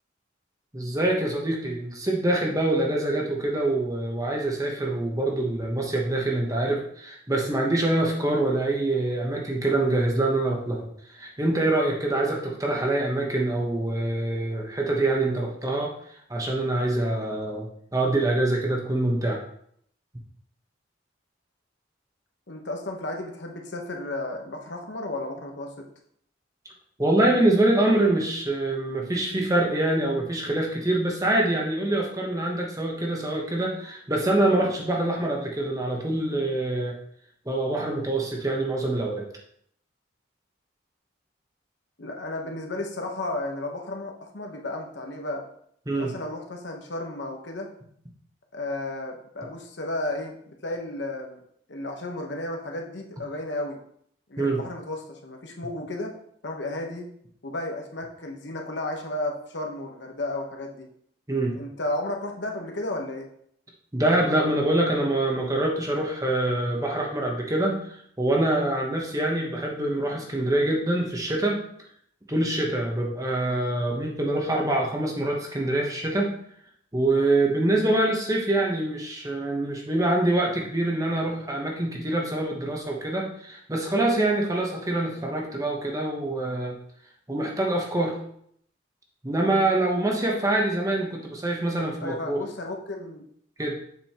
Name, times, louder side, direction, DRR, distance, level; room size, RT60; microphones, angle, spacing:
voice 1, 0.7-15.9 16.3-19.4 27.0-37.0 37.5-39.3 45.9-46.1 54.4-54.6 61.3-61.6 63.9-71.6 72.3-76.3 76.9-86.8 87.3-88.2 89.2-92.4 93.6-93.8, right 1 dB, 15° right, -1 dB, 1.0 m, -25 dB
voice 2, 22.5-25.9 42.0-45.5 45.9-47.7 48.5-50.4 50.6-51.4 51.7-53.8 54.3-56.1 56.4-57.1 57.4-60.9 61.5-63.3 92.0-93.2, left 2 dB, 65° left, 2 dB, 1.1 m, -33 dB
7.2 x 5.4 x 2.9 m, 0.67 s
head